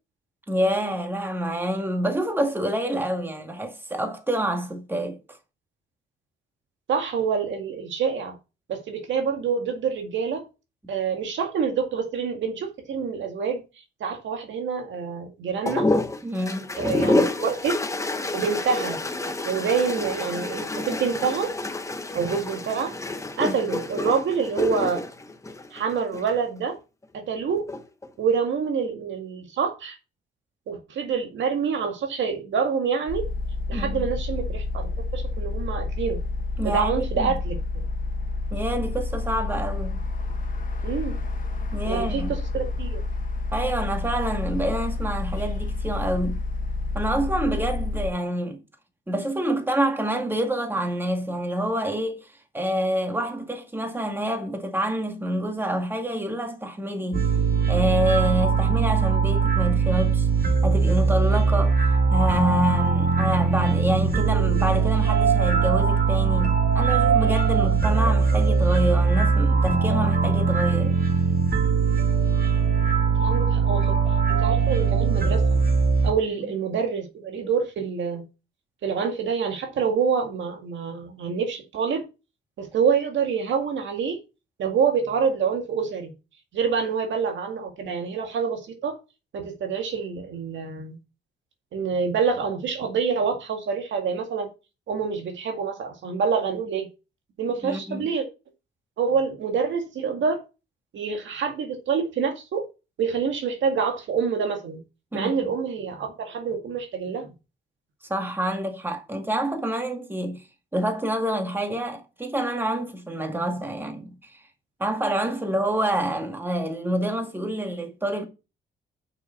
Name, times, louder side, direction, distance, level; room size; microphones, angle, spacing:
voice 1, 0.5-5.2 16.2-16.7 23.4-23.7 33.7-34.0 36.6-37.3 38.5-40.0 41.7-42.4 43.5-46.4 46.9-48.6 49.1-52.3 52.5-57.3 57.7-60.3 60.6-71.0 97.6-98.1 105.1-105.3 108.1-110.4 110.7-114.3 114.8-118.3, right 1 dB, 10° right, 1.9 m, -27 dB
voice 2, 6.9-8.4 8.7-10.4 10.9-13.6 14.0-15.9 16.8-17.8 18.3-19.0 19.4-21.5 22.1-23.0 23.4-25.1 25.7-26.8 27.1-27.7 28.2-30.0 30.7-33.2 33.7-36.2 36.6-37.9 40.8-41.2 41.8-42.2 42.5-43.0 73.2-74.0 74.3-75.6 76.0-78.2 78.8-82.0 82.6-84.2 84.6-86.1 86.5-89.0 89.3-91.0 91.7-94.5 94.9-96.9 97.4-98.3 99.0-100.4 100.9-102.7 103.0-104.8 105.1-107.3, right 6 dB, 70° right, 1.9 m, -26 dB
sound 1, 15.7-26.3 27.5-28.1, left 2 dB, 15° left, 1.0 m, -28 dB
sound 2, 33.1-48.1, left 3 dB, 45° left, 1.6 m, -29 dB
sound 3, 57.1-76.1, right 5 dB, 50° right, 2.4 m, -21 dB
6.6 x 6.0 x 5.8 m
cardioid pair, 90°, 20 cm